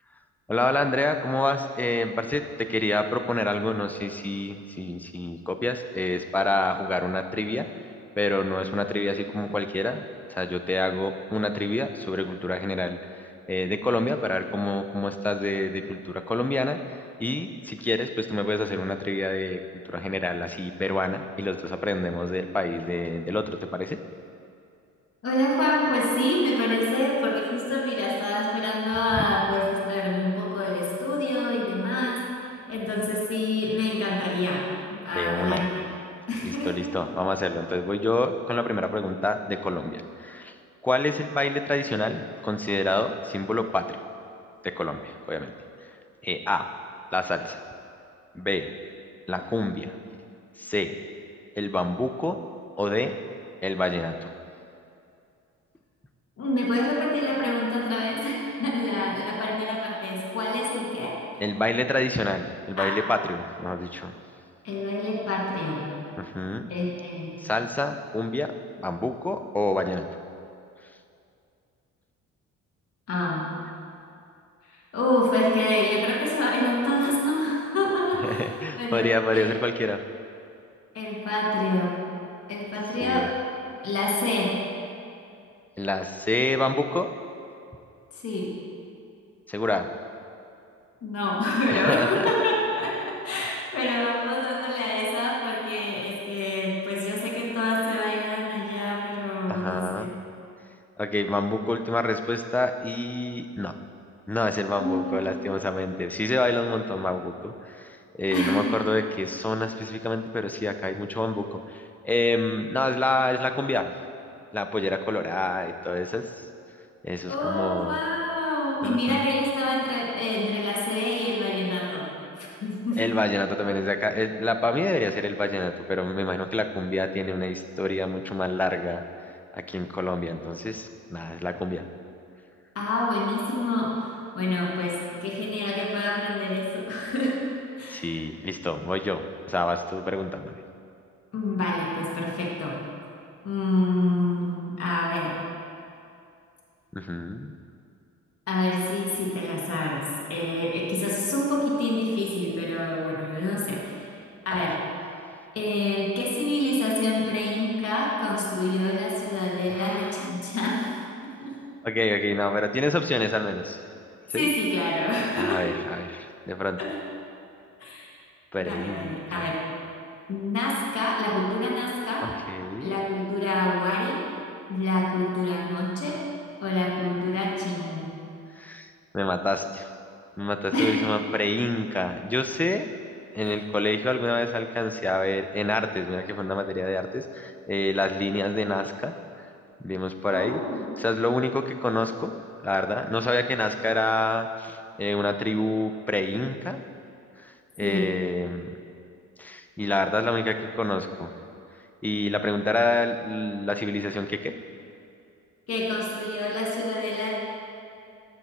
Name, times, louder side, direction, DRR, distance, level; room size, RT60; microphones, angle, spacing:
voice 1, 0.5-7.7 8.2-10.0 10.3-19.6 19.9-24.0 35.1-35.7 36.4-40.6 40.8-44.0 44.6-45.5 46.2-46.7 47.1-47.6 48.3-48.7 49.3-49.9 50.6-50.9 51.6-52.4 52.8-53.1 53.6-54.3 61.4-64.1 66.2-66.7 67.4-68.5 68.8-70.1 78.2-80.0 83.0-83.3 85.8-87.1 89.5-89.9 91.7-92.1 99.5-100.1 101.0-103.7 104.3-113.9 114.5-116.5 117.0-117.9 118.8-119.2 123.0-131.8 137.9-140.6 146.9-147.5 154.5-154.7 159.7-160.3 161.8-163.8 164.3-164.5 165.4-166.8 168.5-169.4 172.2-173.0 178.6-179.9 180.4-182.8 183.3-189.5 189.8-190.6 191.0-196.8 197.4-198.8 199.4-201.3 202.0-204.5, left 2 dB, 5° left, 7 dB, 0.4 m, -27 dB
voice 2, 25.2-34.6 34.9-35.8 36.3-36.8 56.4-61.4 62.8-63.0 64.6-65.9 66.7-67.4 73.1-73.5 74.7-79.5 80.9-81.9 82.5-83.3 83.8-84.6 88.1-88.5 91.0-100.1 104.8-105.4 108.3-108.7 117.3-123.0 132.7-137.4 137.8-138.1 141.3-142.8 143.4-145.4 148.5-150.0 150.3-154.8 155.5-160.9 161.2-161.6 164.3-165.6 166.8-167.0 167.8-168.1 168.6-169.6 170.3-172.3 172.8-174.2 174.7-176.2 176.6-178.2 180.7-181.0 183.4-183.6 190.3-190.9 197.8-198.1 205.7-207.4, left 2 dB, 50° left, -4 dB, 1.5 m, -27 dB
6.7 x 6.5 x 4.2 m, 2.5 s
cardioid pair, 75°, 31 cm